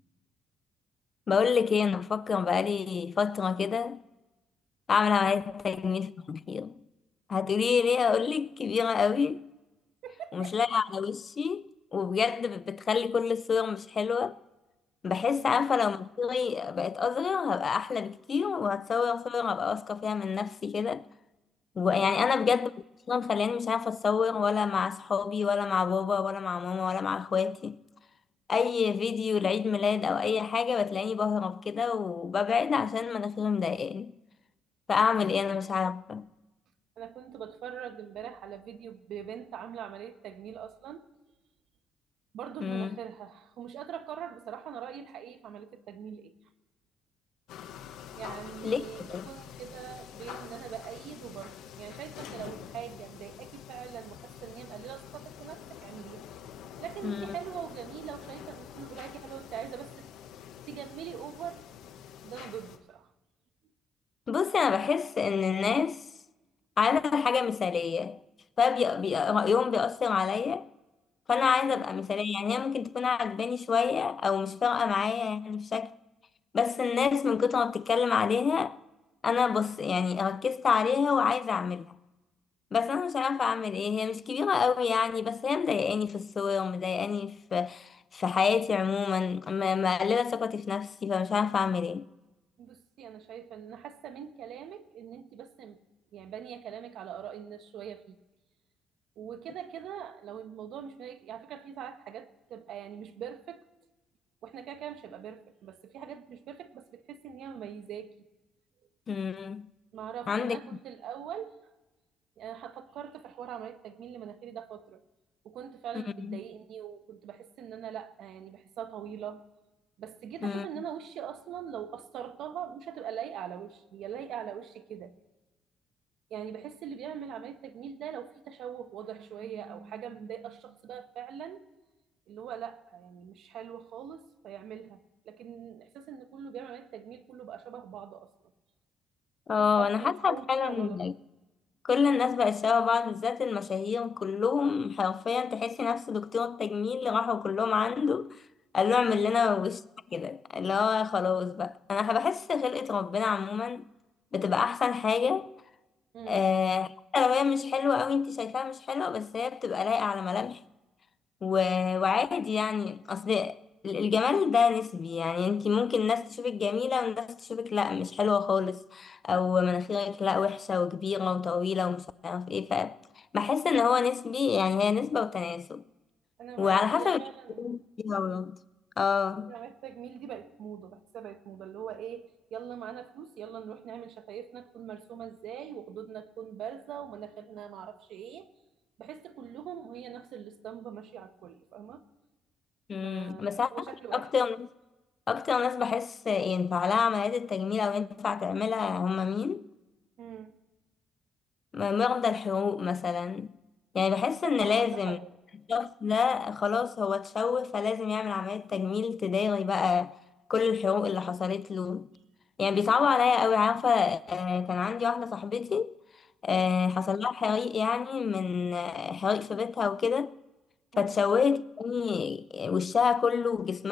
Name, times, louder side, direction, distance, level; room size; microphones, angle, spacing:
voice 1, 1.3-4.0 4.9-6.7 7.3-9.4 10.3-11.7 11.9-14.4 15.0-21.1 21.8-22.7 23.1-27.8 28.5-34.1 34.9-36.3 42.6-42.9 48.6-49.3 57.0-57.4 64.3-66.0 66.8-68.2 68.6-70.7 71.3-75.9 76.5-78.8 79.2-82.0 82.7-92.1 109.1-109.7 110.3-110.6 115.9-116.4 120.4-120.7 139.5-141.1 141.8-148.4 148.7-149.8 150.1-153.8 154.3-155.5 156.3-160.6 161.4-163.6 163.8-173.0 173.3-175.8 176.6-177.2 177.6-178.6 179.0-179.5 192.9-193.7 194.1-194.7 195.3-199.6 201.7-203.5 203.9-205.2 205.7-210.2 210.5-212.1 212.6-215.9 216.4-220.3 221.0-223.9, left 6 dB, 35° left, 0.4 m, -28 dB
voice 2, 10.0-10.5 15.4-15.7 21.9-22.3 37.0-41.0 42.3-46.4 48.2-56.3 56.8-60.0 60.7-61.6 62.2-63.1 71.6-71.9 92.6-95.8 96.1-98.2 99.2-103.6 104.4-108.1 109.9-111.5 112.4-115.0 115.4-119.4 120.0-125.1 126.3-131.6 132.3-138.3 139.5-141.0 149.1-149.4 156.1-156.5 176.4-177.7 179.5-188.5 189.0-192.0 193.0-194.3 200.2-200.5 204.3-205.4 216.5-216.7 220.9-221.2, right 9 dB, 70° right, 1.1 m, -42 dB
Church Organ Off A, 47.5-62.8, left 9 dB, 90° left, 1.2 m, -46 dB
20.5 x 18.0 x 3.2 m
cardioid pair, 125°, 0 cm